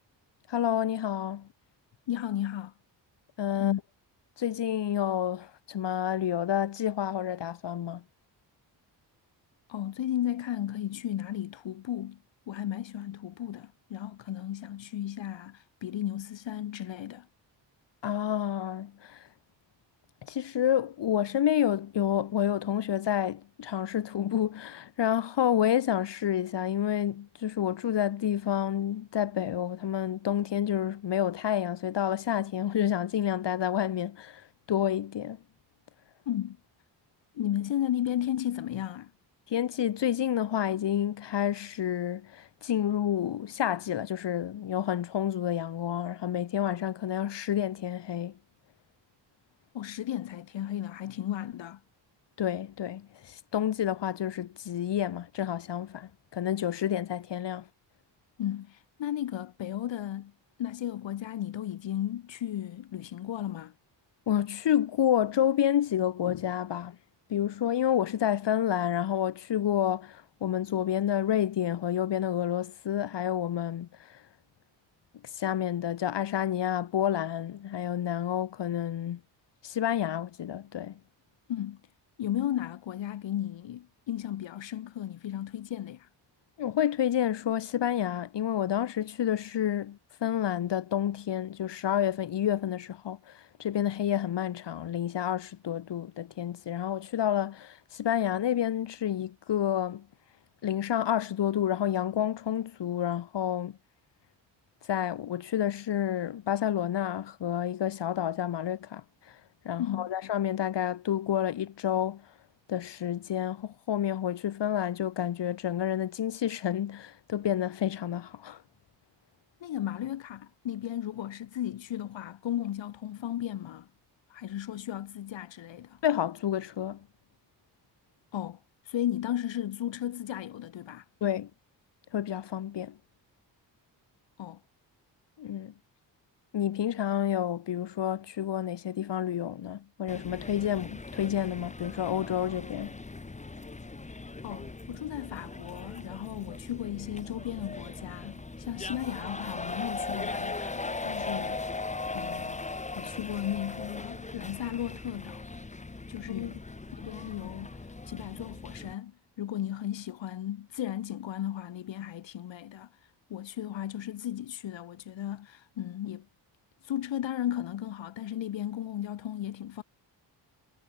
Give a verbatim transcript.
Hello，你好。你好，你好。嗯，嗯，最近有什么旅游的计划或者打算吗？哦，最近在看可以去哪里徒步，我还蛮喜欢徒步的，然后可能想去一下比利牛斯山之类的。啊，其实我身边有有我有同学在尝试徒步，然后我也想试一下，因为就是我住在的地方在北欧，他们冬天就是没有太阳，所以到了夏天我就想尽量待在外面多一点。嗯，你们现在那边天气怎么样啊？天气最近的话已经开始进入夏季了，就是有很充足的阳光，然后每天晚上可能要十点天黑。哦，十点才天黑呢，还挺晚的。对对，冬季的话就是极夜嘛，正好相反，可能九十点才天亮。嗯，那那个北欧的那些个国家，你都已经去旅行过了吗？我去过周边几个国家吧，比如说，因为我是在芬兰，然后我去过我们左边的瑞典和右边的俄罗斯，还有我们下面的叫爱沙尼亚、波兰，还有南欧可能西班牙，我记得，对。嗯，有没有哪个国家给你印象比较深刻，你非常推荐的呀？我会推荐说西班牙，因为我当时去的是芬兰的冬天，就十二月份、一月份的时候，这边的黑夜很漫长，零下二十多度的天气。然后我去到了西班牙那边，是一个零上二十多度，然后阳光充足，然后在我去的是巴塞罗那和一个小岛叫马略卡，然后嗯。在上面大概度过了一周的时间，后后面回去芬兰就感觉整个人的精气神都变得非常的好。那个马略卡那边，如果是自己去的话，公共交通方便吗？还是说需要自驾之类的？最好租个车。哦，所以你当时是租车自驾游的，对吧？对，会比较方便。哦，嗯，你平常有比如说去过哪些地方旅游呢？或者有什么推荐推荐的吗？比如说欧洲这边。哦，我住在法国，然后我去过一些周边的国家，像西班牙的话，我没有去过马略卡，但是，嗯，我去过那个兰萨洛特岛，就是有那边有几百座火山，如果你很喜欢自然景观的话，那边还挺美的。我去的话就是自己去的，我觉得，嗯，也租车当然可能更好，但是那边公共交通也挺方。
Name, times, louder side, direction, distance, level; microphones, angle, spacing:
voice 1, 0.5-1.5 3.4-3.7 4.4-8.0 18.0-19.2 20.3-35.4 39.5-48.3 52.4-57.7 64.3-67.0 67.3-74.2 75.4-79.2 79.6-81.0 86.6-100.1 100.6-103.8 104.9-109.4 109.6-112.2 112.7-118.6 126.0-127.0 131.2-131.5 132.1-133.0 135.4-135.7 136.5-142.9 156.3-156.5, left 10 dB, 70° left, 5.5 m, -29 dB
voice 2, 2.1-2.7 3.5-3.8 9.7-12.2 12.5-17.3 36.3-36.6 37.3-39.1 49.7-51.8 58.4-60.3 60.6-63.7 81.5-81.8 82.2-86.1 109.8-110.1 119.6-123.9 124.3-126.0 128.3-131.0 134.4-134.6 144.4-151.9 152.1-155.4 156.1-156.6 156.9-162.9 163.3-166.3 166.8-169.8, left 11 dB, 85° left, 4.6 m, -35 dB
sound 1, 140.1-158.9, left 3 dB, 15° left, 2.6 m, -39 dB
wide cardioid pair, 155°, 44 cm